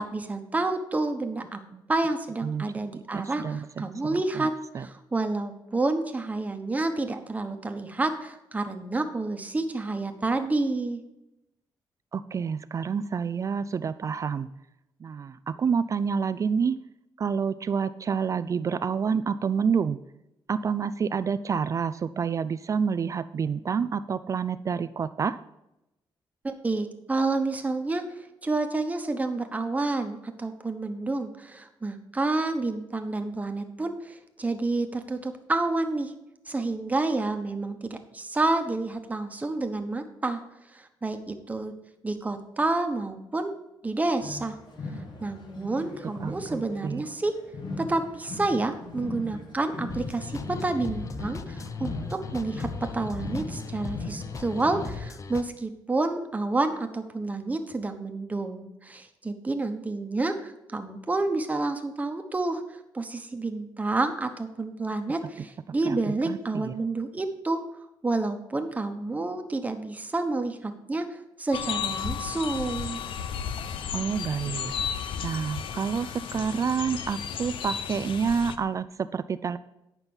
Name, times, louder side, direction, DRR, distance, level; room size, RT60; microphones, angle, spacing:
voice 1, 0.0-1.6 1.9-4.5 4.8-11.0 26.4-28.0 28.4-36.1 36.5-40.4 40.7-41.7 42.0-43.5 43.8-44.6 45.2-47.3 47.8-52.7 52.9-62.6 62.9-67.6 68.0-73.0, right 2 dB, 15° right, 6 dB, 1.1 m, -29 dB
voice 2, 2.9-4.5 4.7-4.9 12.1-14.5 15.0-16.8 17.2-20.0 20.5-25.4 45.5-45.9 46.2-47.1 65.8-66.7 73.9-74.7 75.2-79.6, right 6 dB, 40° right, 12 dB, 0.3 m, -28 dB
sound 1, 44.2-55.0, left 2 dB, 60° left, 2.0 m, -40 dB
sound 2, 49.9-55.4, left 4 dB, 40° left, 0.6 m, -37 dB
sound 3, 71.5-78.6, left 7 dB, 85° left, 0.7 m, -33 dB
9.6 x 5.7 x 7.1 m, 0.88 s
wide cardioid pair, 135°, 9 cm